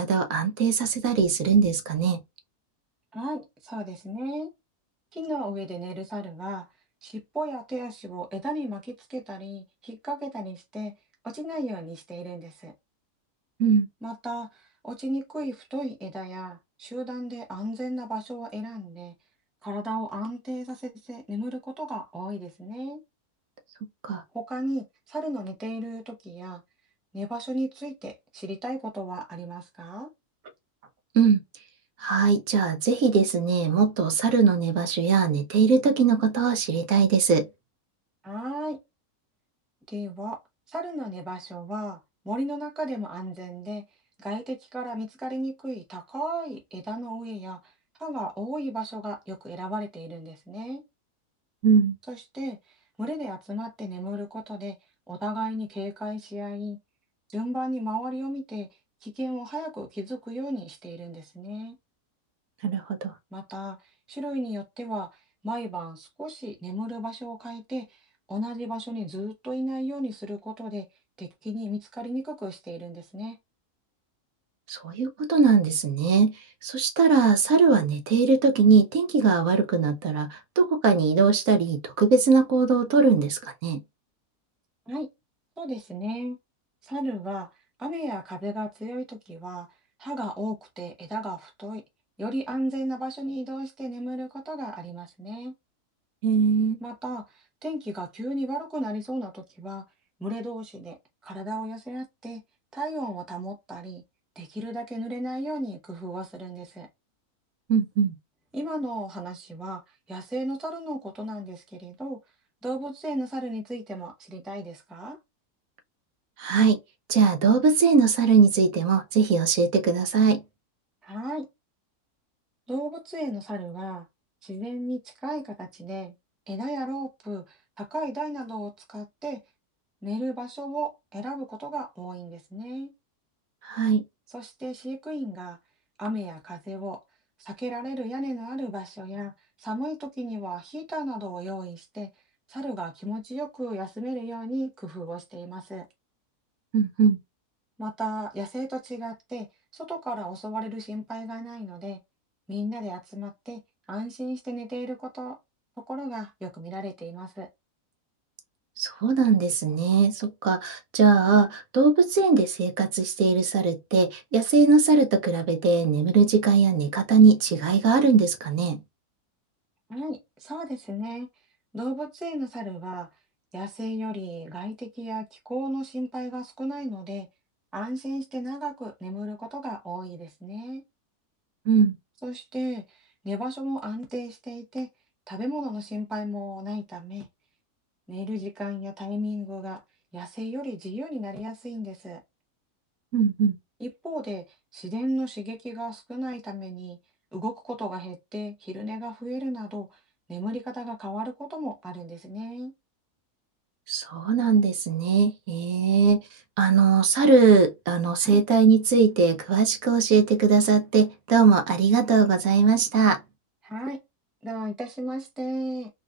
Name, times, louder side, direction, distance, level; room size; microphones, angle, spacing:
voice 1, 0.0-2.2 13.6-13.9 24.0-24.2 31.1-31.4 32.0-37.5 51.6-51.9 62.6-63.1 74.7-76.3 76.6-83.8 96.2-96.8 107.7-108.2 116.4-116.8 117.1-120.4 133.6-134.0 146.7-147.2 158.8-168.8 181.7-182.0 193.1-193.6 203.9-206.2 206.6-213.2, right 5 dB, 70° right, 1.1 m, -20 dB
voice 2, 3.1-4.5 5.1-6.7 7.0-10.9 11.2-12.7 14.0-19.1 19.6-23.0 24.3-26.6 27.1-30.1 38.2-38.8 39.9-40.4 40.7-42.0 42.2-43.8 44.2-47.7 48.0-50.8 52.1-54.8 55.1-56.8 57.3-58.7 59.0-61.8 63.3-63.8 64.1-70.9 71.2-73.4 84.9-85.1 85.6-86.4 86.8-87.5 87.8-89.7 90.0-91.8 92.2-95.5 96.8-99.8 100.2-101.0 101.2-102.4 102.7-104.0 104.4-106.9 108.5-112.2 112.6-115.2 121.0-121.5 122.7-124.0 124.4-126.1 126.5-129.4 130.0-132.9 134.3-135.6 136.0-137.0 137.4-139.3 139.6-142.1 142.5-145.8 147.8-149.5 149.7-152.0 152.5-153.6 153.9-155.4 155.9-157.5 169.9-171.3 171.7-173.1 173.5-177.3 177.7-180.8 182.2-184.9 185.3-187.3 188.1-189.8 190.1-192.2 193.8-197.0 197.3-200.0 200.3-202.7 208.2-208.4 213.6-214.0 214.4-215.9, equal, ahead, 0.4 m, -34 dB
4.0 x 2.4 x 2.3 m
omnidirectional pair, 1.6 m